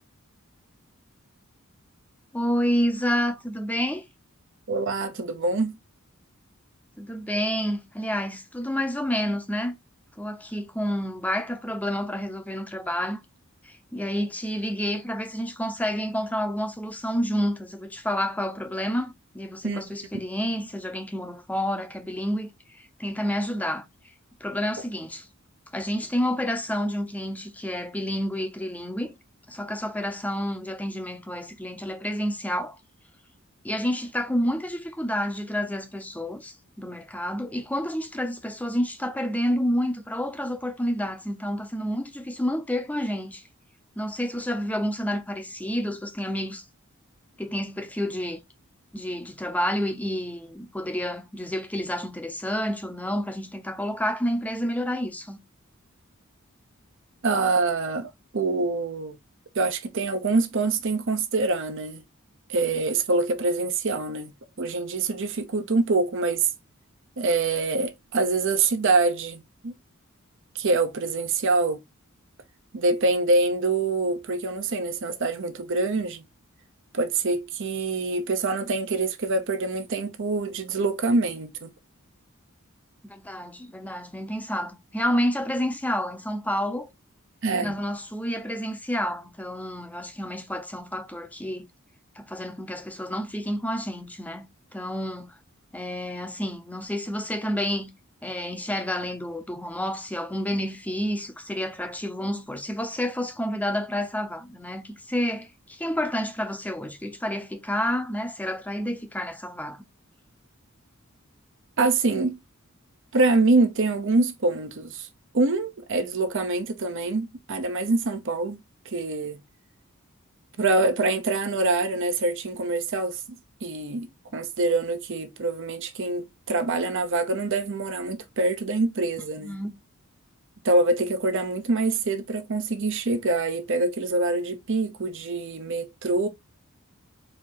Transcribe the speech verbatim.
Oi, Isa, tudo bem? Olá, tudo bom? Tudo bem. Aliás, tudo mais ou menos, né? Tô aqui com um baita problema para resolver no trabalho. E aí te liguei para ver se a gente consegue encontrar alguma solução juntas. Eu vou te falar qual é o problema, e aí você, com a sua Hum, experiência de alguém que morou fora, que é bilíngue, tenta me ajudar. O problema é o seguinte: a gente tem uma operação de um cliente que é bilíngue e trilíngue, só que essa operação de atendimento a esse cliente ela é presencial. E a gente está com muita dificuldade de trazer as pessoas do mercado. E quando a gente traz as pessoas, a gente está perdendo muito para outras oportunidades. Então, está sendo muito difícil manter com a gente. Não sei se você já viveu algum cenário parecido, se você tem amigos que têm esse perfil de, de, de trabalho e, e poderia dizer o que que eles acham interessante ou não, para a gente tentar colocar aqui na empresa e melhorar isso. ah, o, eu acho que tem alguns pontos que tem que considerar, né? É, você falou que é presencial, né? Hoje em dia isso dificulta um pouco, mas é, às vezes a cidade, que é o presencial, dependendo, porque eu não sei, né? Se é uma cidade muito grande, pode ser que o pessoal não tenha interesse porque vai perder muito tempo de deslocamento. Verdade, verdade, bem pensado. Realmente é presencial. Em São Paulo, é na É, Zona Sul e é presencial. Então, eu acho que realmente pode ser um fator que está fazendo com que as pessoas não fiquem com a gente, né? Então, é, assim, não sei se você também é, enxerga, além do, do home office, algum benefício que seria atrativo, vamos supor, se você fosse convidada para essa vaga, né? O que que você, o que que é importante para você hoje? O que te faria ficar, né? Ser atraída e ficar nessa vaga? assim, para mim tem alguns pontos. Um é deslocamento também, ainda mais em São Paulo, que para para entrar no horário, né, certinho comercial e considerando que provavelmente quem trabalha na vaga não deve morar muito perto da empresa, né? Uhum. Então ela vai ter que acordar muito mais cedo para conseguir chegar e pega aqueles horários de pico de metrô.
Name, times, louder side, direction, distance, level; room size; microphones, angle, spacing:
voice 1, 2.3-4.0 7.0-9.7 10.2-13.2 13.6-23.8 24.4-25.3 25.7-29.2 29.5-32.8 33.6-43.4 44.0-46.6 47.4-48.4 48.9-55.4 83.0-86.9 87.6-91.7 92.2-94.5 94.7-95.3 95.7-97.9 98.2-109.8 129.4-129.7, equal, 5° left, 0.7 m, -29 dB
voice 2, 4.7-5.8 19.6-19.8 57.2-59.2 59.6-62.0 62.5-64.3 64.6-66.5 67.2-69.7 70.5-71.8 72.7-76.2 76.9-81.7 87.4-87.8 111.8-112.4 113.1-115.1 115.3-119.4 120.6-123.2 123.6-124.1 124.3-129.6 130.6-136.3, right 3 dB, 60° right, 0.8 m, -25 dB
4.5 x 2.7 x 3.7 m
head